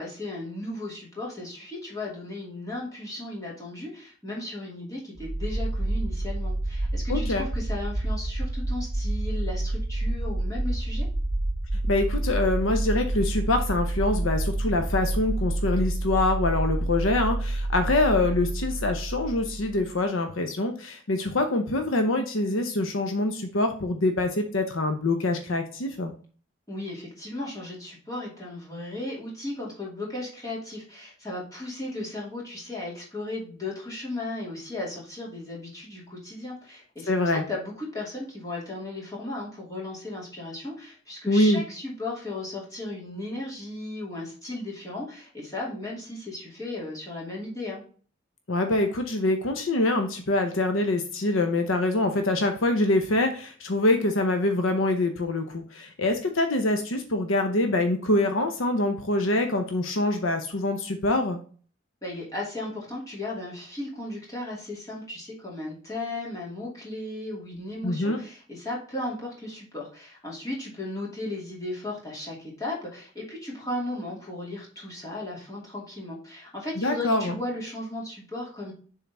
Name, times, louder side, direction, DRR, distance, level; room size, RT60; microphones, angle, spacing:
voice 1, 0.0-11.1 26.7-47.8 62.0-78.7, left 2 dB, 15° left, -4 dB, 2.5 m, -36 dB
sound 1, 5.2-20.0, right 1 dB, 15° right, 0.4 m, -28 dB
voice 2, 7.1-7.5 11.9-26.1 37.1-37.4 41.3-41.6 48.5-61.4 67.8-68.2 76.8-77.3, left 2 dB, 70° left, 6 dB, 0.7 m, -25 dB
6.8 x 3.7 x 4.1 m, 0.42 s
head